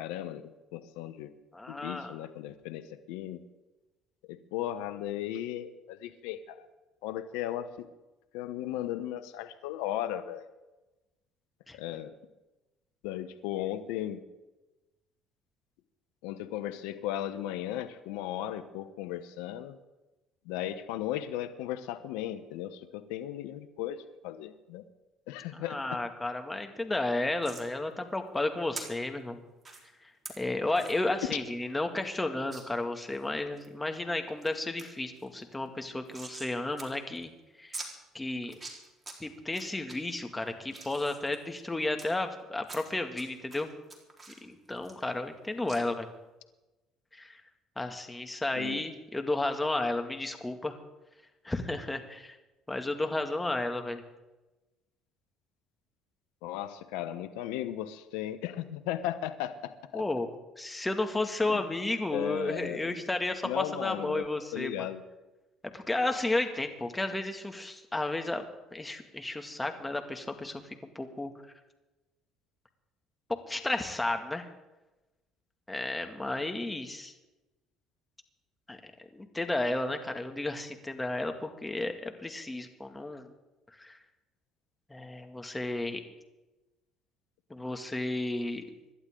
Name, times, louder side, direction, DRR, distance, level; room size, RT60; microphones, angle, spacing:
voice 1, 0.0-1.3 1.7-3.4 4.2-6.7 7.0-7.8 8.3-10.5 11.7-12.1 13.0-14.2 16.2-19.8 20.4-24.8 25.3-25.8 48.5-48.8 56.4-60.0 61.5-61.6 62.1-63.0 63.4-64.3 64.5-65.0, left 12 dB, 80° left, 10 dB, 0.9 m, -36 dB
voice 2, 1.5-2.1 11.7-11.8 25.5-29.4 30.4-37.3 37.6-37.8 38.1-38.5 39.2-43.7 44.4-46.1 47.1-47.4 47.8-50.8 51.4-52.4 52.7-54.0 59.9-60.3 60.6-64.9 65.7-68.4 68.7-71.3 73.3-74.5 75.7-77.1 78.7-78.8 79.1-83.3 83.8-83.9 84.9-86.0 87.5-88.6, left 2 dB, 15° left, 5 dB, 2.3 m, -33 dB
sound 1, 27.4-27.7 28.7-28.8 29.6-29.8 30.2-30.3 30.7-31.0 31.4-31.5 31.7-31.8 32.5-32.6 33.1-33.7 34.1-34.5 34.8-34.9 35.2-36.5 36.8-36.9 37.1-37.2 37.7-37.9 38.4-39.1 39.5-39.9 40.4-42.1 42.6-43.2 43.5-45.4 45.7-45.8, right 3 dB, 30° right, 4.1 m, -44 dB
26.5 x 11.5 x 3.8 m, 1.1 s
hypercardioid pair, 70°, 0 cm